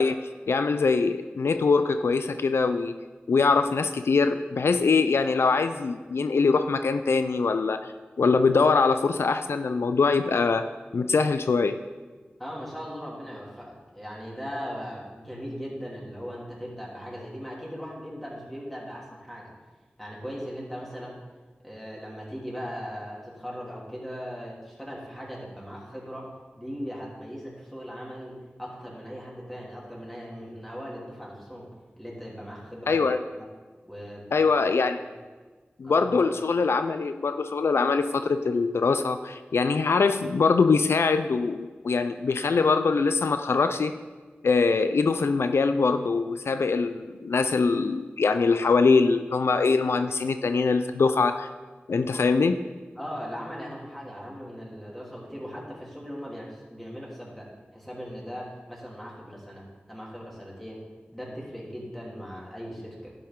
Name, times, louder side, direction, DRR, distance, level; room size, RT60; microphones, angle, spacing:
voice 1, 0.0-3.0 3.3-7.9 8.2-10.7 10.9-11.8 32.9-33.2 34.3-35.0 35.8-43.9 44.4-51.5 51.9-52.6, left 4 dB, 80° left, 9 dB, 0.4 m, -23 dB
voice 2, 12.4-19.5 20.0-21.2 21.6-26.3 26.6-31.7 32.0-33.0 33.4-33.5 33.8-34.3 35.0-35.1 35.8-36.1 53.0-60.8 61.1-63.1, equal, 5° left, -5 dB, 3.3 m, -39 dB
11.5 x 7.4 x 3.7 m, 1.4 s
cardioid pair, 45°, 4 cm